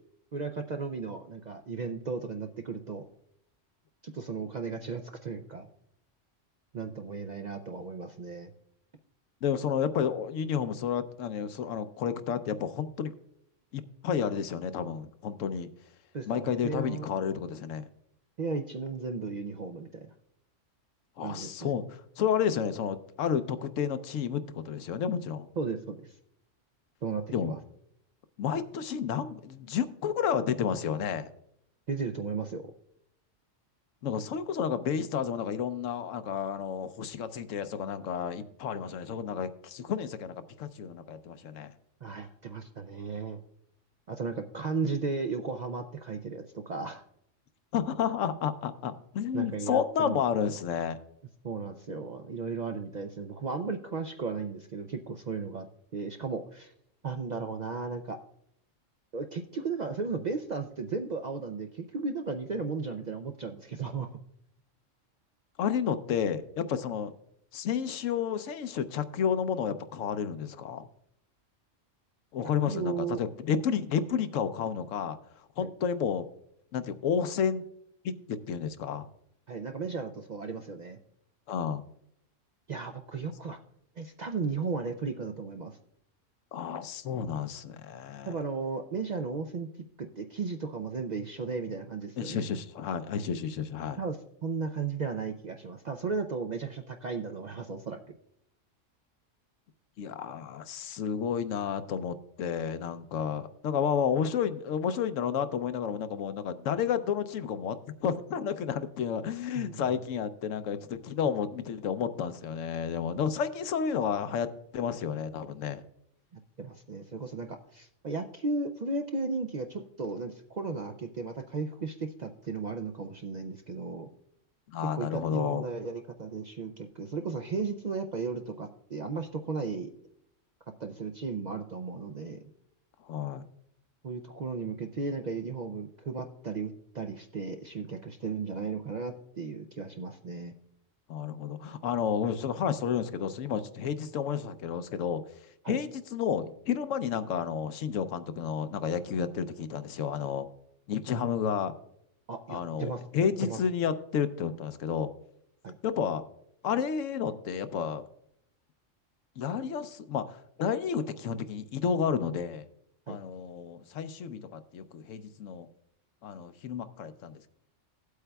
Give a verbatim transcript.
裏方のみのなんかイベントとかになってくると、ちょっとそのお金がちらつくというか、なんとも言えないなとは思いますね。でもそのやっぱりユニフォームそれはあのそあのコレクターってやっぱ本当にいっぱいあれですよね、多分本当にそうですね。毎回出るたびに買わ部屋、れるってことですよね。部屋一面全部ユニフォームみたいな感あ、じですね。そう。それはあれですよね。その、ある特定のチームってことですよね、もちろん。そうです、そうです。そうなってでも、きます。毎年何、じゅっこぐらいは出てますよね。出てると思いますよ。なんか、それこそなんか、ベイスターズもなんかいろんな、なんか、あの、星がついてるやつとかなんか、いっぱいありますよね。そこなんか、去年先はなんか、ピカチュウのなんかやってましたよね。ああ、やってましたね。あとなんか漢字で横浜って書いてるやつとか、なんかやそんってます。なんもあるんですね。そうなんですよ。いろいろあるみたいですね。僕もあんまり詳しくはないんですけど、結構そういうのがあって、しかも、なんだろうな、なんか、結局だから、それこそベイスターズって全部青なんで、結局だから似たようなもんじゃんみたいな思っちゃうんですけど。ああいうのって、やっぱりその、選手を、選手着用のものをやっぱ買われるんですか？わかりま着すなんか、例え用、ば、レプリ、レプリカを買うのか、はい、本当にもう、なんていう、オーセンピックっていうんですか？はい、なんかメジャーだとそうありますよね。ああ。いやー、僕よくわかんないです。多分日本はレプリカだと思います。ああ、そうなんです多分あね。の、メジャーのオーセンティックって記事とかも全部一緒で、みたいな感じですよね。よしよしよし。はい。一緒一緒一緒一緒。は多分そんな感じではない気がします。多分それだとめちゃくちゃ高いんだと思います、おそらく。い。いやー、すごいなーと思って、なんか、なんかまあまあ面白い、面白いんだろうなと思いながらも、なんかもう、なんか誰がどのチームかも全くわからなくなるっていうのが最近あって、なんかちょっと昨日も見てて思ったんですよね。でも、でも最近そういうのが流行ってますよね、多分ね。やってますね。それこそなんか、野球、プロ野球人気がちょっと、なんですコロナ明けてまた回復してきたっていうのもあるのかもしれないんですけど、結ああ、なるほ構いたいろんなど。やり方で集客、それこそ平日のやっぱ夜とかってあんま人来ないかったりするチームもあると思うので、はい。そういうところに向けてなんかユニフォーム配ったり売ったりして集客してるんじゃないのかなっていう気はしますね。なるほど。あの、ごめんちょっと話それるんですけど、今ちょっと平日で思い出したけど、ですけど、はい。平日の昼間になんかあの、新庄監督のなんか野球やってるって聞いたんですよ。あの、日ハムが、あ、やあの、ってます。や平ってます。日にやってるって思ったんですけど、はい。やっぱ、あれのってやっぱ、やりやす、まあ、大リーグって基本的に移動があるので、あはい。の、最終日とかってよく平日の、あの、昼間っからやってたんです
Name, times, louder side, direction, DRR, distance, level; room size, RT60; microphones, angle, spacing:
voice 1, 0.3-3.1 4.0-5.7 6.7-8.5 16.1-17.1 18.4-20.1 21.2-21.7 25.6-26.2 27.0-27.6 31.9-32.7 42.0-43.4 44.1-47.0 49.3-50.2 51.4-55.7 55.9-56.7 57.0-58.2 59.1-64.1 72.7-73.2 75.6-75.7 79.5-81.0 82.7-83.6 84.0-85.8 88.3-89.7 90.0-92.5 94.0-98.2 109.5-109.8 116.3-124.1 124.9-129.9 130.8-132.4 134.0-140.5 145.6-145.8 152.3-153.0 153.4-153.6 155.6-155.8 163.1-163.2, right 4 dB, 60° right, 6 dB, 0.4 m, -35 dB
voice 2, 9.4-13.1 13.7-15.7 16.3-17.9 21.2-25.5 27.3-27.5 28.4-31.3 34.0-41.7 47.7-51.0 65.6-67.1 67.5-70.9 72.3-75.2 75.6-76.3 76.7-77.6 78.0-79.1 81.5-81.8 86.5-88.4 92.2-94.0 100.0-115.8 124.7-125.7 133.0-133.5 141.1-145.2 145.7-150.5 150.9-151.7 152.5-155.1 155.8-156.2 156.6-158.0 159.4-162.6 163.1-165.7 166.2-167.5, left 7 dB, 85° left, 11 dB, 1.0 m, -31 dB
16.0 x 8.1 x 2.3 m, 0.75 s
omnidirectional pair, 1.3 m